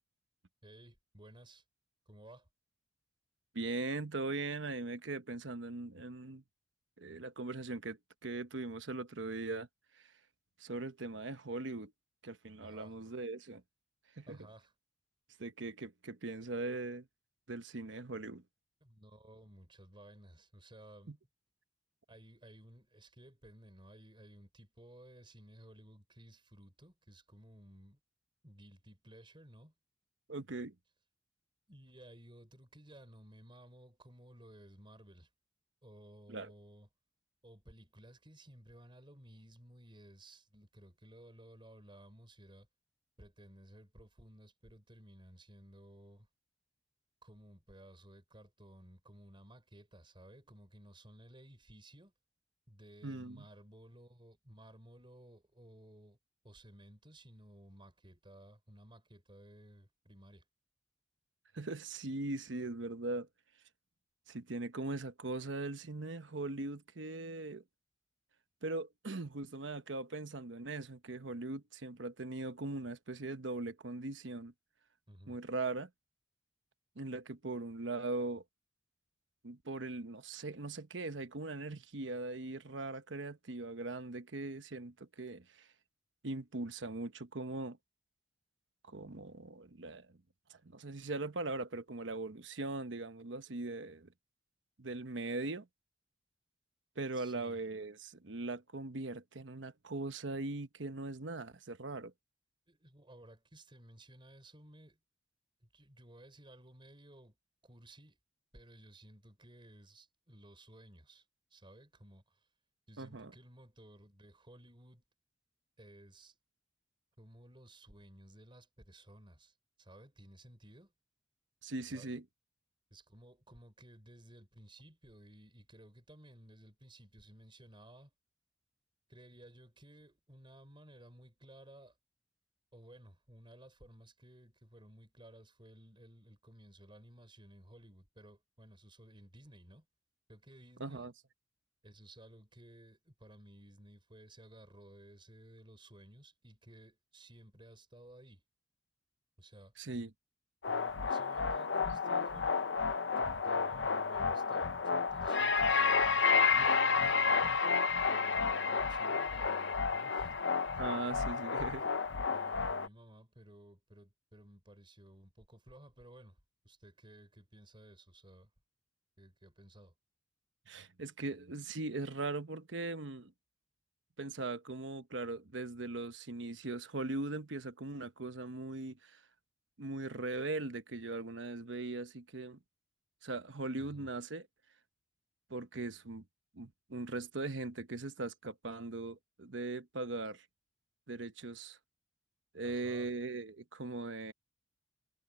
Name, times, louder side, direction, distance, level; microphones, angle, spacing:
voice 1, 0.6-1.6 2.1-2.5 12.6-13.0 14.3-14.7 18.8-21.2 22.1-28.0 28.4-29.7 31.7-35.3 35.8-36.9 37.4-42.7 43.2-46.3 47.2-52.1 52.7-56.2 56.4-60.4 75.1-75.4 97.1-97.6 102.7-105.0 105.6-107.4 107.6-108.2 108.5-111.2 111.5-112.5 112.9-115.0 115.8-116.4 117.2-120.9 121.9-122.1 122.9-128.1 129.1-132.0 132.7-139.9 140.3-141.1 141.8-148.4 149.4-149.7 150.7-152.7 153.2-157.5 158.1-160.3 160.7-160.8 162.3-168.5 169.2-169.9 183.8-184.1 192.6-193.1, right 1 dB, 25° right, 4.9 m, -57 dB
voice 2, 3.5-6.4 7.0-9.7 10.6-11.9 12.2-13.6 14.2-14.4 15.4-17.1 17.5-18.4 21.1-21.2 30.3-30.7 36.3-36.5 53.0-53.4 61.5-63.3 64.3-67.6 68.6-74.5 75.3-75.9 77.0-78.4 79.4-85.7 86.2-87.8 88.8-90.2 90.5-94.1 94.8-95.7 97.0-102.1 113.0-113.3 121.6-122.2 140.8-141.1 149.8-150.1 160.8-161.9 170.7-173.3 174.2-179.2 179.8-182.6 183.2-184.4 185.5-186.2 186.5-190.4 191.1-191.8 192.5-194.3, right 2 dB, 80° right, 1.1 m, -40 dB
sound 1, 150.6-162.9, left 5 dB, 70° left, 0.8 m, -31 dB
head